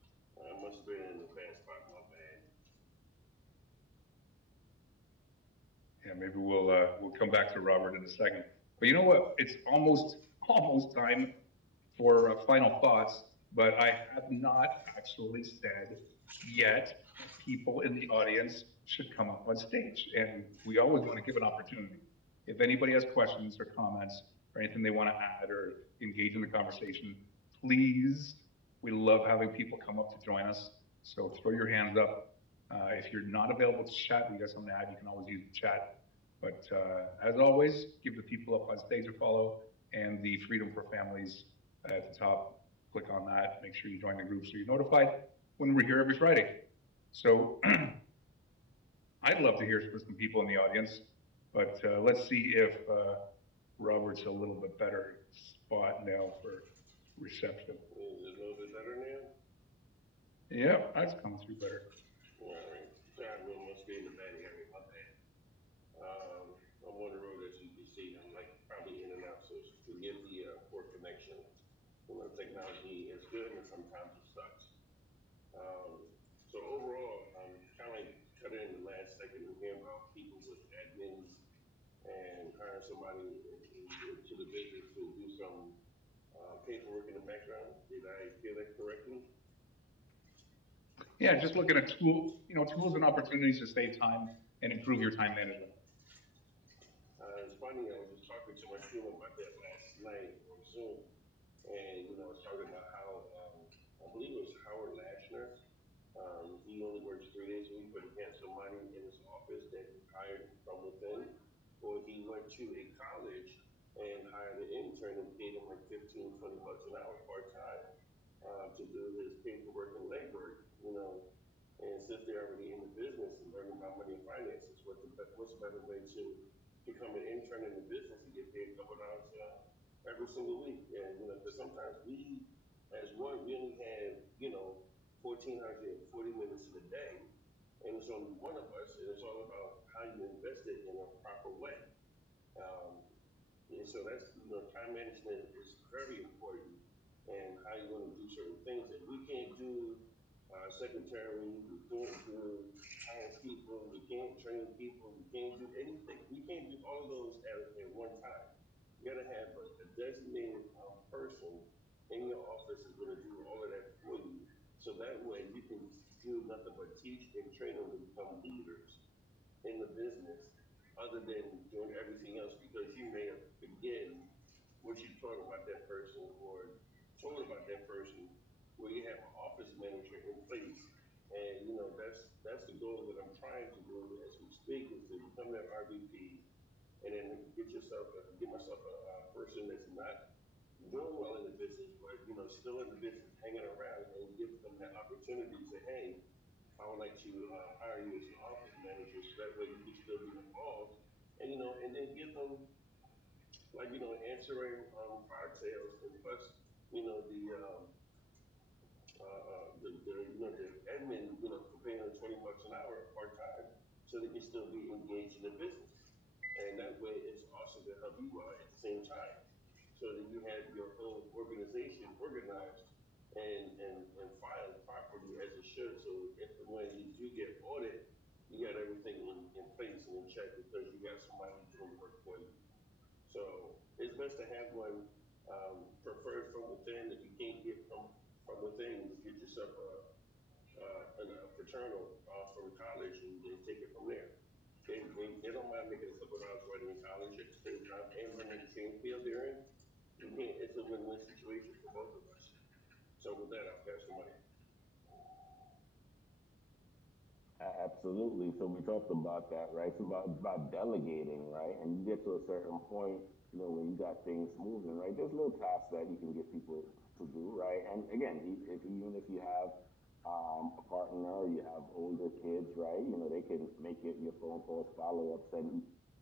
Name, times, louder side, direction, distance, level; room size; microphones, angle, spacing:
voice 1, 0.4-2.4 8.8-8.9 14.8-14.9 16.3-16.6 17.1-17.5 20.6-20.7 56.3-57.1 57.9-59.3 61.6-65.1 65.9-71.4 72.1-74.7 75.5-76.1 76.5-81.4 82.0-85.7 86.3-89.3 90.2-90.4 91.0-91.1 92.8-92.9 96.0-96.3 96.7-101.1 101.6-103.7 104.0-105.6 106.1-111.3 111.8-113.6 114.0-117.9 118.4-121.2 121.8-126.4 126.9-129.6 130.0-132.5 132.9-134.8 135.2-137.3 137.8-141.9 142.5-143.1 143.7-146.8 147.3-150.0 150.5-158.5 159.0-161.6 162.1-164.5 164.8-169.0 169.6-170.5 170.8-176.7 177.2-178.3 178.8-186.4 187.0-190.2 190.8-196.2 196.8-200.9 201.4-202.6 203.7-206.5 206.9-207.9 209.0-213.7 214.1-216.1 216.4-219.4 219.7-222.8 223.3-228.0 228.5-232.5 233.3-235.0 235.4-238.1 238.5-240.1 240.5-244.3 244.8-249.6 250.2-252.5 253.2-254.4 255.0-255.8, equal, 10° right, 4.1 m, -49 dB
voice 2, 6.0-8.4 8.8-10.0 10.4-11.3 12.0-13.2 13.5-15.9 16.4-16.8 17.5-18.6 18.9-22.0 22.5-24.2 24.5-25.7 26.0-27.1 27.6-28.3 28.8-30.7 31.0-32.1 32.7-35.8 36.4-39.5 39.9-41.4 41.8-42.4 42.9-45.1 45.6-46.5 47.1-47.9 49.2-51.0 51.5-53.2 53.8-56.6 57.2-57.8 60.5-61.8 91.2-92.2 92.5-94.3 94.6-95.6, left 2 dB, 80° left, 2.0 m, -31 dB
voice 3, 257.6-263.2 263.5-266.9 267.2-269.7 270.2-275.8, left 1 dB, 10° left, 1.3 m, -41 dB
26.5 x 17.0 x 2.7 m
head